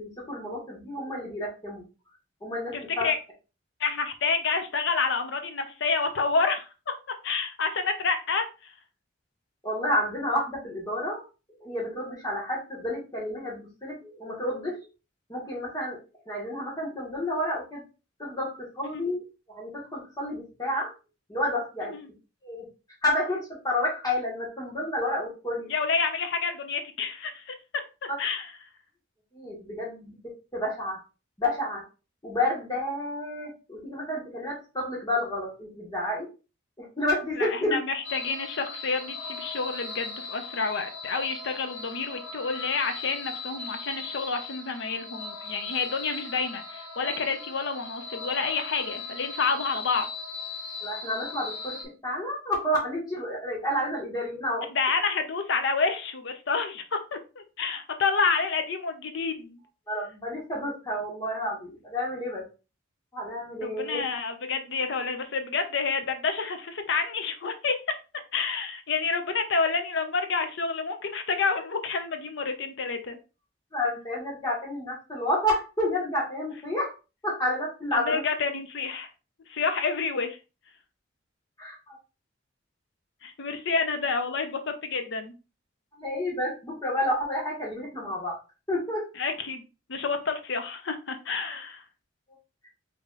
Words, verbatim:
بيمسكوا المناصب دي هم اللي بيرسموا، هم الناس اللي تفتكري هحتاج اشتغل على امراضي النفسيه واطورها عشان اترقى؟ والله عندنا واحده في الاداره هي بتردش على حد، تفضلي تكلميها تبص لك وما تردش. ممكن مثلا احنا عايزينها مثلا تنزل لنا ورق وكده، تفضل تصلي يعني تدخل تصلي بالساعه اللي هو ده يعني حاجه كده في التراويح حالا ما تنزل لنا الورق وتقولي يا وليه اعملي حاجه لدنيتك. بجد بنت بشعه بشعه وبارده، وتيجي مثلا تكلمها تصطدلك بقى الغلط، انت بتزعقي. احنا محتاجين الشخصيات دي تسيب الشغل بجد في اسرع وقت، او يشتغلوا بضمير ويتقوا الله عشان نفسهم وعشان الشغل وعشان زمايلهم. يعني هي الدنيا مش دايما ولا كراسي ولا مناصب ولا اي حاجه، فليه نصعبها على بعض؟ لا احنا هنطلع بالكرسي بتاعنا ما هنمشي يتقال علينا الاداريين اهو. ده انا هدوس على وشه بس هطلع عليه القديم والجديد. لا لسه دوسها والله العظيم. هنعمل ايه بس؟ هنعمل ايه؟ ربنا بجد يتولاني، بس بجد هي الدردشه خففت عني شويه. يعني ربنا يتولاني لما ارجع الشغل ممكن احتاج اعمل المكالمه دي مرتين ثلاثه. لا نرجع تاني لنفس الوضع، نرجع تاني نصيح على نفس اللي عملناه. نرجع تاني نصيح صياح افري وير. ميرسي يا ندى والله اتبسطت جدا. ايه بس بكره بقى لو حصل اي حاجه كلميني احنا مع بعض. اكيد مش هبطل صياح.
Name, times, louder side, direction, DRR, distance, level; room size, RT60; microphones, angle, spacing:
voice 1, 0.0-1.8 2.4-3.1 9.6-11.2 11.6-14.8 15.3-16.0 16.3-17.8 18.2-19.2 19.5-20.9 21.3-21.9 22.4-22.7 23.0-25.7 29.3-30.2 30.5-31.0 31.4-31.8 32.2-36.3 36.8-37.8 50.8-54.7 59.9-62.4 63.1-64.0 73.7-76.9 77.2-78.2 81.6-82.0 85.9-88.4 88.7-89.1, left 1 dB, 20° left, -3 dB, 1.6 m, -30 dB
voice 2, 2.7-3.2 3.8-6.7 7.1-8.7 18.8-19.0 21.9-22.0 25.7-27.5 28.2-28.5 37.4-50.1 54.7-59.6 63.6-67.8 68.3-73.2 77.9-79.1 79.5-80.4 83.2-85.4 89.2-91.8, left 4 dB, 65° left, 7 dB, 0.7 m, -29 dB
sound 1, 38.0-51.8, left 4 dB, 85° left, 2.2 m, -38 dB
4.9 x 3.4 x 2.4 m, 0.31 s
head